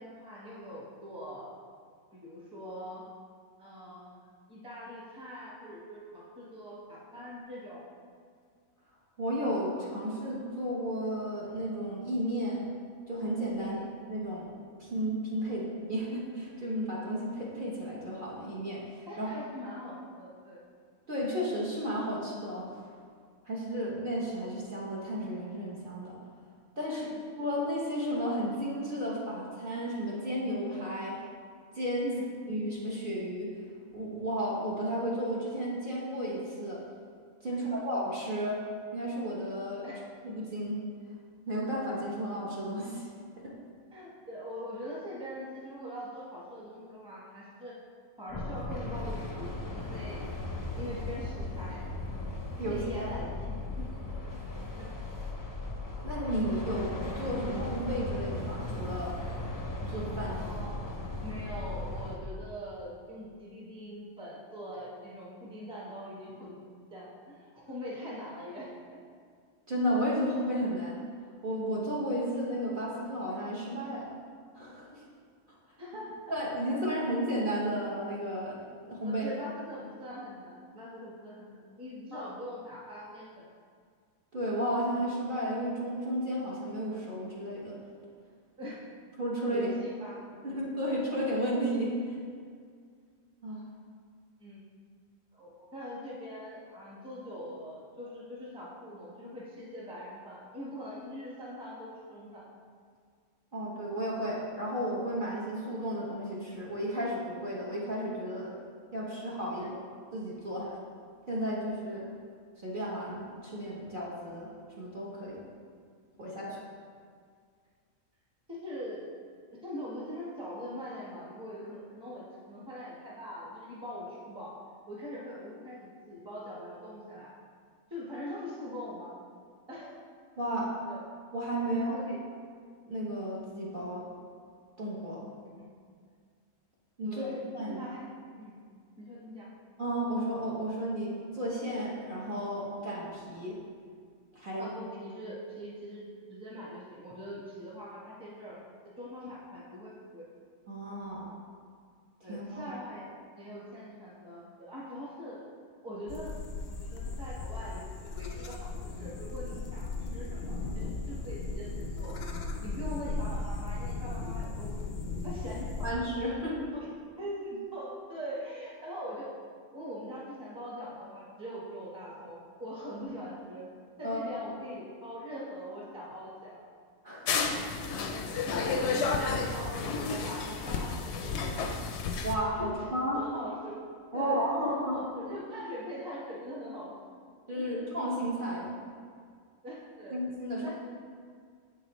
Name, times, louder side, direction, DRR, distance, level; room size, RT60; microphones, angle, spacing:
voice 1, 0.0-1.5 2.2-3.0 3.6-4.2 4.5-7.8 13.6-13.8 15.4-15.5 19.1-20.6 26.9-27.1 32.0-32.3 37.5-37.7 39.8-39.9 43.9-47.7 48.2-50.2 50.7-51.8 52.7-53.9 60.3-66.6 66.9-68.7 75.8-76.3 76.7-76.8 79.0-83.4 88.6-88.7 89.5-90.2 94.4-94.6 95.3-102.4 110.6-110.7 116.4-116.6 118.5-119.0 119.6-124.5 124.9-127.3 127.9-129.1 129.7-129.9 130.9-131.0 131.6-132.2 135.6-135.7 137.0-137.4 137.7-138.0 138.4-138.5 139.0-139.5 144.6-148.6 149.0-150.2 152.2-153.1 153.4-155.4 155.8-156.3 156.7-162.2 162.6-164.7 165.2-165.9 166.7-166.9 167.2-169.3 169.7-173.6 174.0-176.6 177.5-177.6 178.0-178.2 178.6-181.8 182.6-182.9 183.1-183.7 184.1-186.9 187.5-187.7 189.6-190.2 190.6-190.7, equal, 5° right, -6 dB, 0.9 m, -42 dB
voice 2, 9.2-12.7 13.1-14.5 14.8-15.6 15.9-19.3 21.1-22.7 23.5-26.2 26.8-27.1 27.4-31.2 31.7-32.1 32.5-33.5 33.9-36.8 37.4-38.6 38.9-39.8 40.2-40.8 41.5-43.1 52.6-53.1 56.0-59.2 59.9-60.5 69.7-71.0 71.4-74.1 74.5-75.0 76.3-78.6 78.9-79.2 82.1-82.2 84.3-87.8 89.2-89.7 90.4-92.2 93.4-93.6 103.5-108.5 108.9-109.8 110.1-110.6 111.3-112.1 112.6-114.5 114.8-115.4 116.2-116.6 130.4-130.7 131.3-131.9 132.9-134.1 134.8-135.2 137.0-137.8 139.8-143.6 144.3-144.7 150.7-151.3 152.3-152.6 165.8-166.6 174.0-174.3 177.0-177.5 182.2-183.2 184.1-185.0 187.5-188.7 190.1-190.7, equal, 40° right, -6 dB, 1.1 m, -33 dB
sound 1, 48.3-62.2, left 2 dB, 20° left, 0.5 m, -37 dB
sound 2, 156.1-165.9, left 3 dB, 90° left, 0.4 m, -36 dB
sound 3, 177.3-182.4, left 5 dB, 65° left, 0.7 m, -31 dB
7.4 x 5.3 x 3.0 m, 2.1 s
omnidirectional pair, 1.4 m